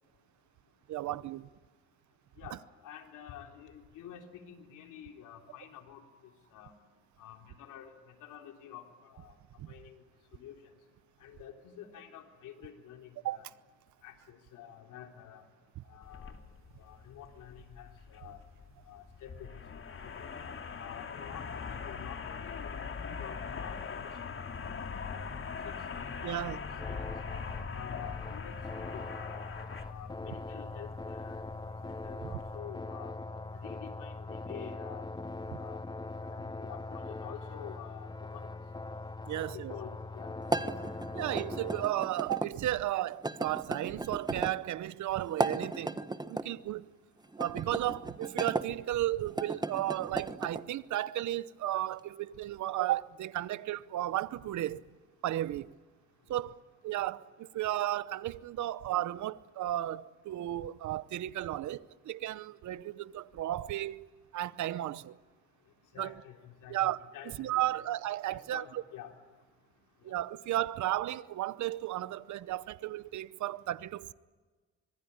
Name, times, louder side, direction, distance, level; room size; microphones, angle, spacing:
voice 1, 0.9-1.5 9.6-9.7 13.2-13.4 26.2-26.6 35.5-35.6 39.3-39.7 41.1-46.0 46.2-46.9 47.4-54.8 55.2-55.7 56.3-64.1 64.3-65.2 66.0-66.2 66.7-67.0 67.4-68.8 70.0-74.1, right 14 dB, 70° right, 0.9 m, -34 dB
voice 2, 2.8-6.0 6.5-6.7 7.2-9.3 9.7-10.0 10.3-10.6 11.2-13.5 14.0-15.4 15.9-16.3 16.8-18.4 18.9-19.6 20.0-20.3 20.8-24.1 25.0-27.1 27.7-29.5 29.9-31.4 32.0-33.2 33.5-35.1 35.6-35.9 36.1-38.5 39.3-40.3 65.9-67.8 68.3-69.1 70.0-70.1, left 10 dB, 90° left, 3.6 m, -49 dB
sound 1, 16.0-32.6, left 5 dB, 45° left, 2.7 m, -42 dB
sound 2, 26.8-41.9, left 3 dB, 15° left, 0.8 m, -41 dB
sound 3, 40.5-42.5 43.2-44.6 45.3-46.5 47.3-48.7 49.3-50.6, right 2 dB, 15° right, 1.4 m, -35 dB
25.5 x 23.0 x 9.9 m
cardioid pair, 90°, 30 cm